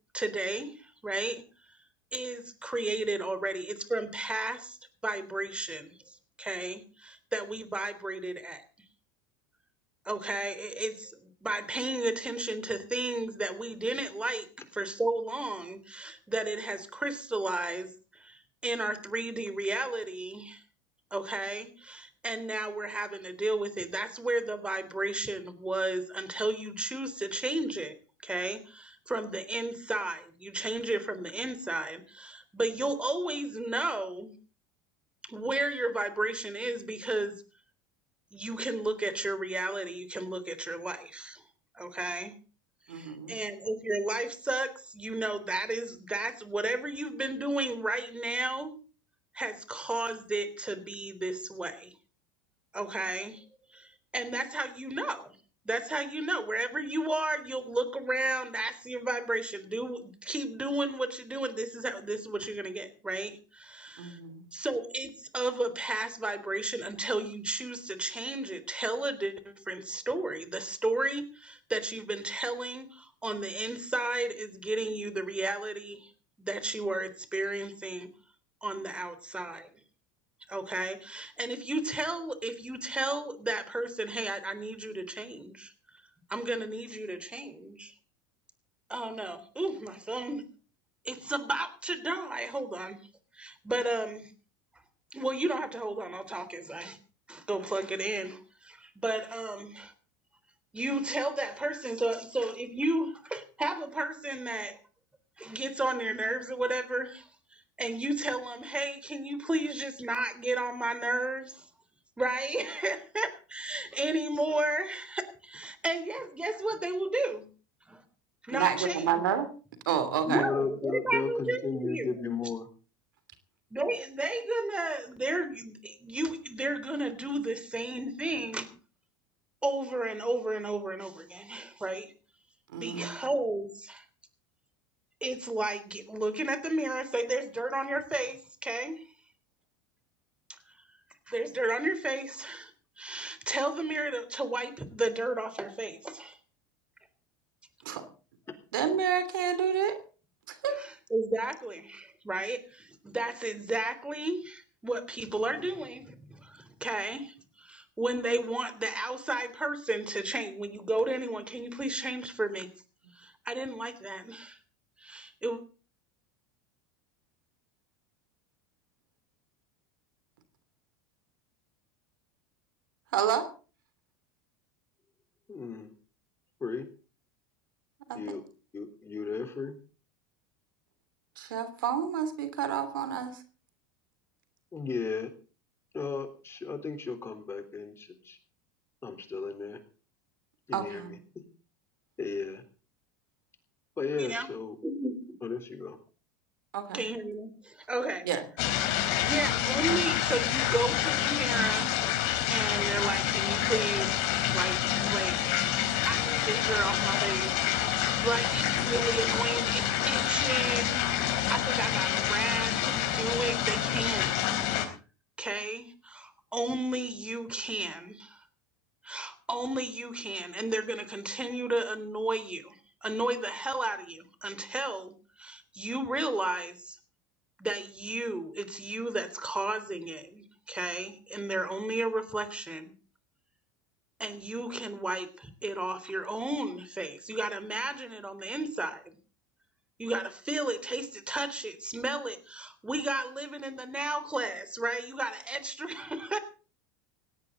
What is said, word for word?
today, right, is created already. It's from past vibrations, okay, that we vibrated at. Okay, it's by paying attention to things that we didn't like for so long that it has crystallized in our three D reality, okay, and now we're having to deal with it. That's where the vibration was until you choose to change it, okay, from the inside. You change it from the inside, but you'll always know where your vibration is because you can look at your reality, you can look at your life, okay? Mm-hmm. And if your life sucks, you know that is, that's whatever you've been doing right now has caused it to be this way, okay? And that's how you know. That's how you know. Wherever you are, you'll look around, that's your vibration. Do keep doing what you're doing. This is how, this is what you're gonna get, right? Mm-hmm. So it's of a past vibration until you choose to change it. Tell a different story. The story that you've been telling on the inside is getting you the reality that you are experiencing on the outside. Okay? And if you tell if you tell that person, hey, I, I need you to change. I'm gonna need you to change. Oh no. Ooh, my phone. It's about to die. Hold on. But, um, well, you don't have to hold on. I'll talk as I go plug it in. But, um, you tell that person. So, so if you have a person that gets on their nerves or whatever, and you tell them, hey, can you please just not get on my nerves, right? Anymore. And yes, guess what they will do? Not, not change. My nerve? Oh, okay. No, they'll, they'll continue to give you more. They they gonna they're you they're gonna do the same thing over and over and over and over again, right? Mm-hmm. Because it's like looking at the mirror, say there's dirt on your face, okay? There's dirt on your face. Tell the mirror to, to wipe the dirt off your face. That mirror can't do that. Exactly, right? That's exactly what people are doing, okay? When they want the outside person to change. When you go to anyone, can you please change for me? I didn't like that. It Hello? Hmm. Free? Okay. You, you, you there, Free? Your phone must be cut off on us. Yeah. Uh, I think she'll come back in since I'm still in there. You okay. hear me? Yeah. But yeah, yeah, so, oh, there she go. Okay. Can you hear me? Okay. Yeah. Yeah, only, so you go to the mirror and you're like, can you please, like, like, I need this dirt off my face. Like, it's really annoying, it's itching. I think I got a rash. Do it. They can't. Okay? Only you can. Only you can. And they're going to continue to annoy you. Annoy the hell out of you until you realize that you, it's you that's causing it. Okay? And they're only a reflection. And you can wipe it off your own face. You got to imagine it on the inside. You got to feel it, taste it, touch it, smell it. We got living in the now class, right? You got to extra.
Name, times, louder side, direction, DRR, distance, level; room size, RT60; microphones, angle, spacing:
voice 1, 0.1-1.4 2.1-4.8 5.0-8.6 10.1-14.5 14.7-20.6 21.1-28.0 28.2-34.3 35.3-37.4 38.3-41.4 41.7-42.3 42.9-48.8 49.3-51.9 52.7-53.4 53.7-55.4 55.7-64.2 64.5-76.1 76.4-78.1 78.6-79.7 80.5-85.7 86.3-88.0 88.9-90.4 91.1-93.0 93.3-94.3 95.1-97.0 97.3-99.9 100.7-104.8 105.4-111.7 112.2-117.5 117.9-118.0 118.4-119.2 120.3-122.2 123.7-128.7 129.6-132.1 132.8-134.0 135.2-139.0 141.3-142.7 143.0-146.4 150.8-162.7 163.2-164.6 165.0-165.6 194.1-194.5 194.8-195.4 196.9-198.3 199.2-202.1 202.5-204.2 204.5-214.5 215.4-218.4 219.0-227.0 227.6-232.9 234.2-239.0 240.0-246.4, right 2 dB, 10° right, 11 dB, 3.6 m, -33 dB
voice 2, 42.9-43.4 64.0-64.4 118.5-119.5 119.9-120.5 132.7-133.2 147.8-148.0 148.7-150.0 150.5-150.8 173.1-173.5 178.1-178.4 181.4-183.4 190.7-191.2 196.7-197.1 198.2-198.4, right 8 dB, 85° right, 11 dB, 3.0 m, -30 dB
voice 3, 120.3-122.7 175.5-175.9 176.6-176.9 178.1-178.4 178.7-179.7 184.7-185.3 185.9-188.4 189.0-189.8 190.7-191.2 192.2-192.6 194.0-194.8 195.4-196.0, left 4 dB, 25° left, 8 dB, 3.6 m, -35 dB
sound 1, 198.6-214.9, left 12 dB, 65° left, 3.9 m, -28 dB
18.0 x 17.5 x 3.9 m, 0.37 s
hypercardioid pair, 95°, 11 cm